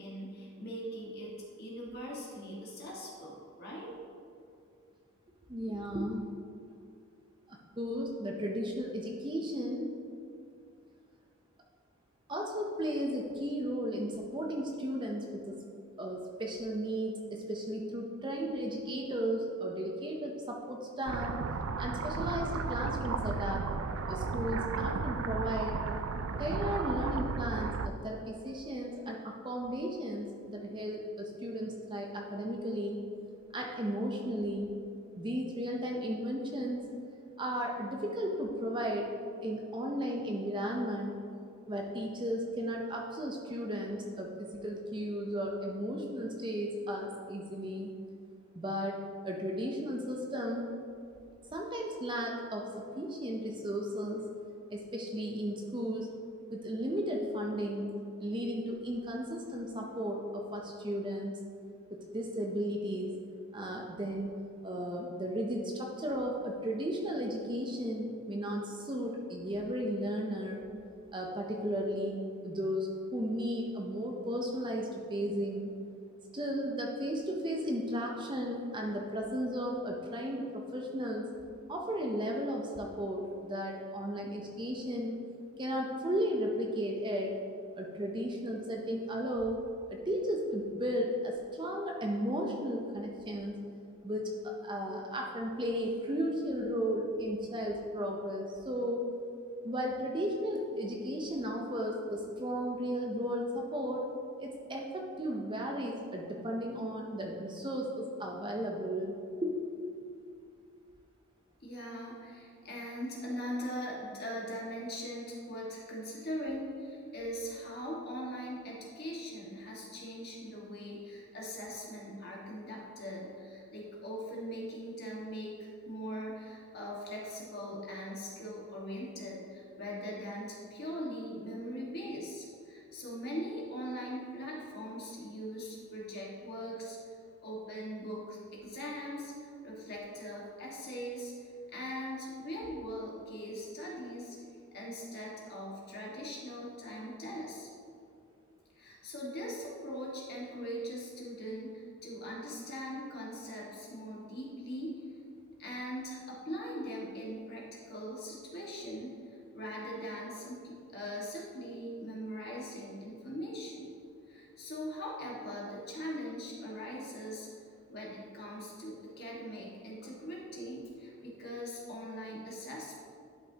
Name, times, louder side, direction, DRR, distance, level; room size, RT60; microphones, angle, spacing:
voice 1, 0.0-3.9 111.6-137.0 137.4-144.4 144.7-147.7 148.7-155.0 155.6-163.9 164.3-167.5 167.9-173.0, equal, 45° left, -4 dB, 1.6 m, -41 dB
voice 2, 5.5-6.3 7.5-9.9 12.3-15.6 16.0-21.3 21.8-23.6 24.1-26.0 26.4-33.0 33.5-34.7 35.2-36.8 37.4-39.1 39.4-41.1 41.7-47.9 48.5-49.0 49.2-50.6 51.5-54.2 54.7-56.1 56.5-57.9 58.2-61.4 61.9-63.1 63.5-64.3 64.6-70.6 71.1-75.7 76.3-81.3 81.7-85.2 85.6-87.4 87.8-89.6 89.9-93.5 94.0-99.0 99.6-104.0 104.4-109.1 109.4-109.6, equal, 20° right, 0 dB, 0.6 m, -35 dB
sound 1, 21.1-27.9, right 4 dB, 65° right, 0.3 m, -34 dB
11.0 x 5.4 x 2.8 m, 2.4 s
head